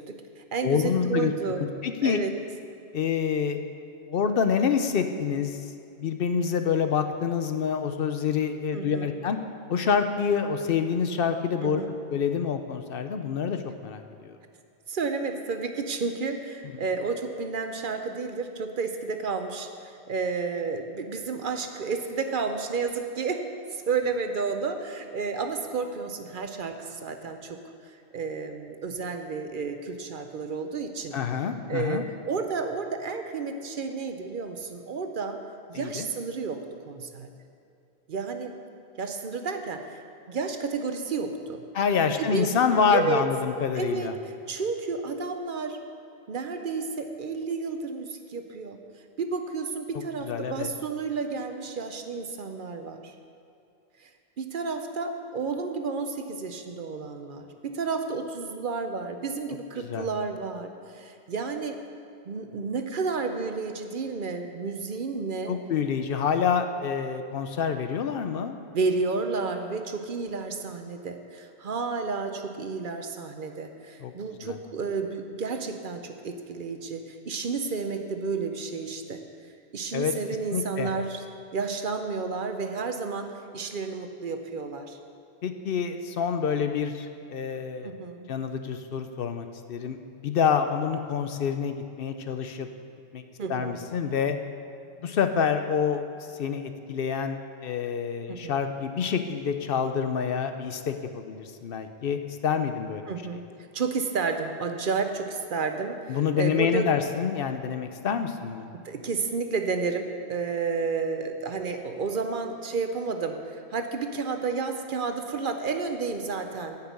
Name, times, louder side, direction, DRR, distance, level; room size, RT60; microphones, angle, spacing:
voice 1, 0.0-1.7 2.0-2.3 8.7-9.1 11.6-11.9 14.9-23.5 23.7-31.2 31.7-35.4 35.7-37.3 38.1-38.5 39.0-40.0 40.3-41.6 42.2-42.5 42.9-43.2 43.8-45.8 46.3-48.8 49.2-53.1 54.0-54.1 54.4-61.8 62.3-65.6 68.7-79.2 79.7-81.2 81.5-85.0 87.8-88.3 93.4-93.8 98.3-98.6 103.1-103.4 103.7-106.9 108.8-116.8, right 4 dB, 55° right, 6 dB, 0.8 m, -31 dB
voice 2, 0.6-1.3 1.6-2.2 2.9-3.6 4.1-5.6 6.0-9.4 9.7-11.8 12.1-14.3 16.6-16.7 31.1-32.0 35.7-36.1 41.7-44.1 50.3-50.7 59.8-60.1 65.5-68.6 74.0-74.1 74.4-74.6 79.9-80.1 80.5-80.9 85.4-87.9 88.3-90.0 90.2-92.7 93.1-93.2 93.5-94.4 95.0-96.0 96.4-103.1 106.1-108.7, left 6 dB, 65° left, 7 dB, 0.7 m, -27 dB
10.0 x 5.8 x 8.2 m, 2.5 s
omnidirectional pair, 1.1 m